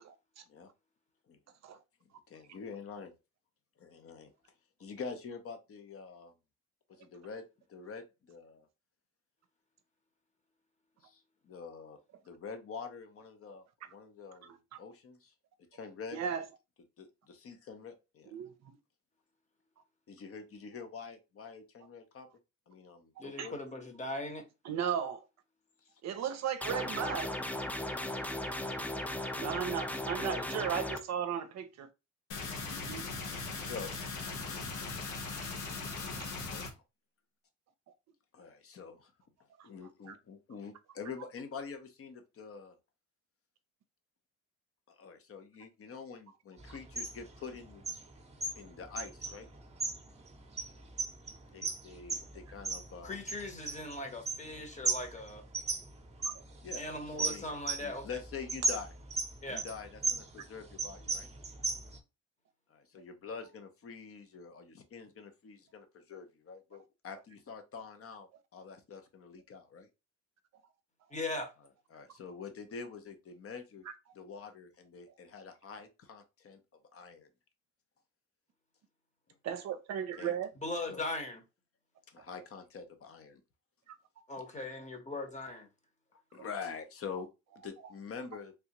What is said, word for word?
Yeah. Okay, you're in line. You're in line. Did you guys hear about the, uh, was it the red, the red, the, the, the red water in one of the, one of the oceans? It turned red. Yes. The, the, the sea turned red. Yeah. Mm-hmm. Did you hear, did you hear why, why it turned red, Copper? I mean, um. Did they put a bunch of dye in it? No. It looks like red mud. I'm not, I'm not sure. I just saw it on a picture. So, all right. So, everybody, anybody ever seen the? the all right. So you you know when when creatures get put in in the ice, right? They they they kind of uh, creatures is in like a fish or like a. Yeah, animal or something like that. Okay. Let's say you die. Yeah. You die. That's going to preserve your body, right? All right. So your blood's going to freeze, your or your skin's going to freeze. It's going to preserve you, right? But after you start thawing out, all that stuff's going to leak out, right? Yeah. All right. All right. So what they did was they, they measured the water, and they it had a high content of iron. That's what turned it okay. red. Blood's so, iron. A high content of iron. Okay, and your blood's iron. Right. So the, remember,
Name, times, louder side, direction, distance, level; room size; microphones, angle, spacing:
voice 1, 0.0-0.4 1.6-1.8 14.4-14.8 16.1-16.4 18.3-18.5 23.4-23.5 24.7-25.2 26.0-27.3 29.4-31.9 32.7-33.1 35.9-36.3 39.6-39.7 40.0-40.2 56.2-56.3 73.9-74.0 79.4-80.5, right 8 dB, 60° right, 0.6 m, -36 dB
voice 2, 2.3-3.1 3.8-4.3 4.8-6.3 6.9-8.7 11.0-12.0 12.2-15.3 15.7-16.2 17.0-18.3 20.1-22.3 22.7-23.6 33.5-33.9 36.5-36.8 38.3-39.1 39.6-42.8 44.9-47.8 48.6-49.5 51.5-53.2 56.6-56.8 57.2-57.4 57.8-58.9 59.5-61.3 62.7-69.9 71.9-73.8 74.1-76.6 76.9-77.3 80.2-80.3 80.9-81.0 82.1-83.4 86.1-87.3 87.6-88.5, left 5 dB, 50° left, 0.8 m, -46 dB
voice 3, 23.2-24.4 30.2-30.5 53.0-55.4 56.8-58.2 59.4-59.7 71.1-71.5 80.6-81.4 84.3-85.7, left 2 dB, 25° left, 1.0 m, -39 dB
sound 1, 26.6-31.0, left 1 dB, 5° left, 0.4 m, -36 dB
sound 2, 32.3-36.7, left 4 dB, 80° left, 1.0 m, -39 dB
sound 3, 46.6-62.0, right 3 dB, 20° right, 0.8 m, -37 dB
3.4 x 2.4 x 2.9 m
cardioid pair, 90°, 30 cm